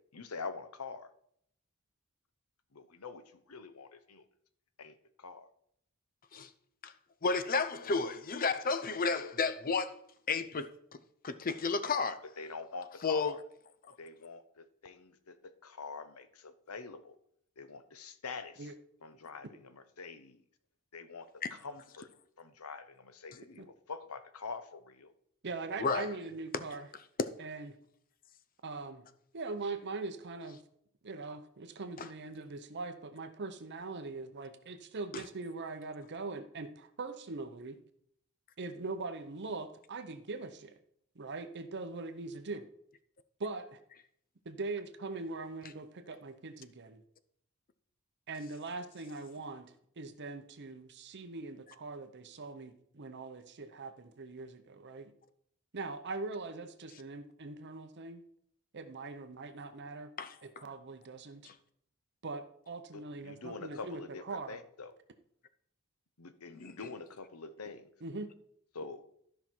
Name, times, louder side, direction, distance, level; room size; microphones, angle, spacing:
voice 1, 0.1-1.1 2.7-4.2 4.8-5.5 12.4-13.4 14.0-15.4 15.6-17.2 17.6-18.7 19.0-20.4 20.9-22.1 22.4-25.1 62.9-64.9 66.2-67.9 68.7-69.0, left 4 dB, 85° left, 0.9 m, -45 dB
voice 2, 7.2-9.9 10.3-10.7 11.2-12.2 13.0-13.3 21.4-21.5 25.8-26.1 32.0-32.1 60.2-60.3 61.4-61.5 66.6-66.7, left 4 dB, 40° left, 0.6 m, -32 dB
voice 3, 25.4-26.9 27.4-27.7 28.6-29.1 29.3-30.6 31.0-37.8 38.6-40.8 41.2-42.7 43.4-43.8 44.4-47.0 48.3-55.1 55.7-58.2 58.7-60.1 60.4-61.4 62.2-64.6 68.0-68.3, right 3 dB, 55° right, 0.8 m, -42 dB
13.0 x 5.6 x 4.5 m
head